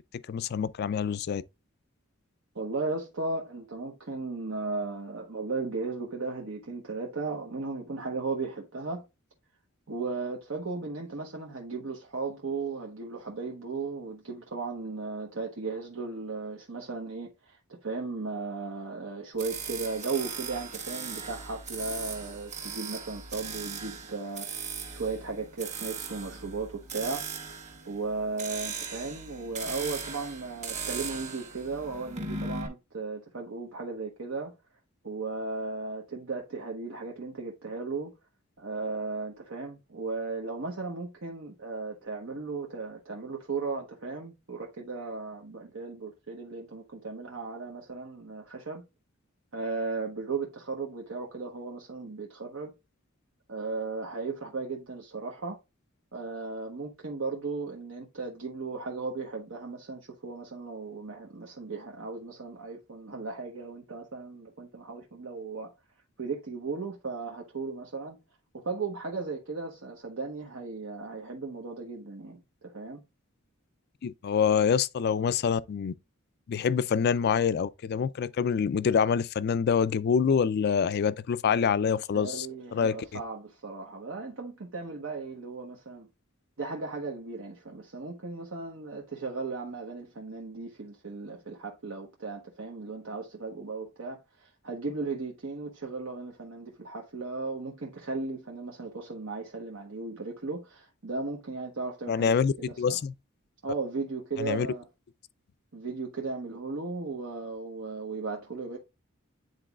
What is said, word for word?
تفتكر مثلا ممكن اعملها له ازاي؟ والله يا اسطى انت ممكن آه، والله تجهز له كده هديتين تلاتة منهم يكون حاجة هو بيحبها، وتفاجئه بان انت مثلا هتجيب له صحابه، هتجيب له حبايبه، وتجيب له طبعا آه، تجهز له ال- ش- مثلا ايه، انت فاهم، آه، آه، شوية كده جو كده يعني، انت فاهم بتاع حفلة. تجيب مثلا صب، وتجيب آه، شوية حاجات كده سناكس ومشروبات وبتاع، وانت فاهم. واول طبعا ما تكلمه يجي وكده، واول ما يجي طبعا ت- تفاجئه بحاجه زي كده، وتبدا تهديه الحاجات اللي انت جبتها له. آه انت فاهم. ولو مثلا ممكن آه تعمل له ت- تعمل له صوره، انت فاهم، صوره كده، ب- اللي هي البورتريه اللي انت ممكن تعملها على مثلا خشب، آه بالروب التخرج بتاعه كده، هو مثلا بيتخرج. آه هيفرح بيها جدا الصراحة. آه ممكن برضو ان انت تجيب له حاجة هو بيحبها، مثلا شوف هو مثلا لو مح- مثلا بيح- عاوز مثلا ايفون ولا حاجة، وانت مثلا كنت محوش مبلغ و- في ايديك تجيبه له، فهاتهوله مثلا وفاجئه بحاجة زي كده. س- صدقني هي... هيحب الموضوع ده جدا يعني، انت فاهم. أكيد. هو يا اسطى لو مثلا بيحب فنان معين او كده، ممكن اكمل مدير اعمال الفنان ده واجيبه له، ولا هيبقى تكلفة عالية عليا وخلاص؟ بالتالي هيبقى رايك ايه؟ صعب الصراحة بقى. انت ممكن تعمل بقى ايه اللي هو مثلا، دي حاجة حاجة كبيرة يعني شوية، بس ممكن مثلا تشغل له يا عم أغاني الفنان دي في ال- في ال- في الحفلة وبتاع، انت فاهم، اللي هو انت عاوز تفاجئه بقى وبتاع. هتجيب له الهديتين وتشغل له أغاني الفنان دي في الحفلة، وممكن تخلي الفنان مثلا يتواصل معاه، يسلم عليه ويبارك له. ده ممكن يعني تعرف تعمل يعني حاجة زي يعملوا كده، فيديو صح؟ مثلا؟ اه فيديو يعني يعملوا كده. فيديو كده يعمله له و... و... ويبعته له.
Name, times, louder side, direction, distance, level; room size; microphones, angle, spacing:
voice 1, 0.3-1.4 74.0-75.9 76.5-82.5 82.7-83.2 102.1-103.1 104.4-104.7, left 6 dB, 50° left, 0.3 m, -26 dB
voice 2, 2.5-9.0 9.9-34.5 35.0-38.1 38.6-48.8 49.5-52.7 53.5-55.6 56.1-65.7 66.2-68.2 68.5-73.0 82.1-86.1 86.6-103.0 103.6-104.8 105.7-108.8, right 3 dB, 70° right, 1.0 m, -36 dB
sound 1, 19.4-32.7, right 5 dB, 35° right, 1.6 m, -38 dB
10.0 x 4.0 x 2.4 m
head